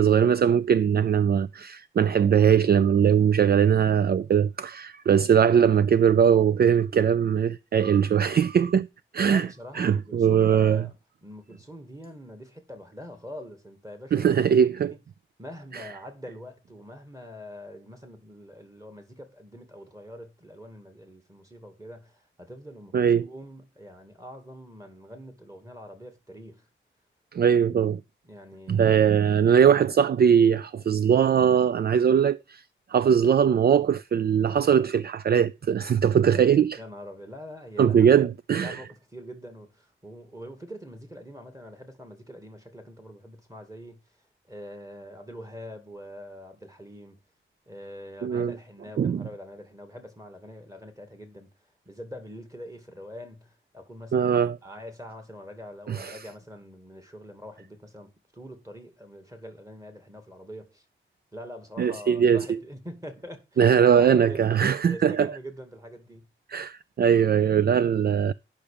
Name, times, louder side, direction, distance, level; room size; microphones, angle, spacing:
voice 1, 0.0-8.9 9.1-9.5 9.7-10.9 14.1-14.9 15.7-15.9 22.9-23.3 27.3-28.0 28.7-32.6 32.9-36.8 37.8-38.8 48.2-48.5 49.0-49.3 54.1-54.6 55.9-56.2 61.8-62.6 63.6-65.4 66.5-68.3, right 8 dB, 50° right, 0.4 m, -21 dB
voice 2, 9.2-14.3 14.6-15.0 15.4-26.6 28.2-29.1 36.3-36.4 36.8-38.3 38.6-44.0 44.5-47.2 47.7-51.5 51.9-60.8 61.3-66.3, equal, 15° right, 2.4 m, -44 dB
9.9 x 5.9 x 5.1 m
wide cardioid pair, 80°, 21 cm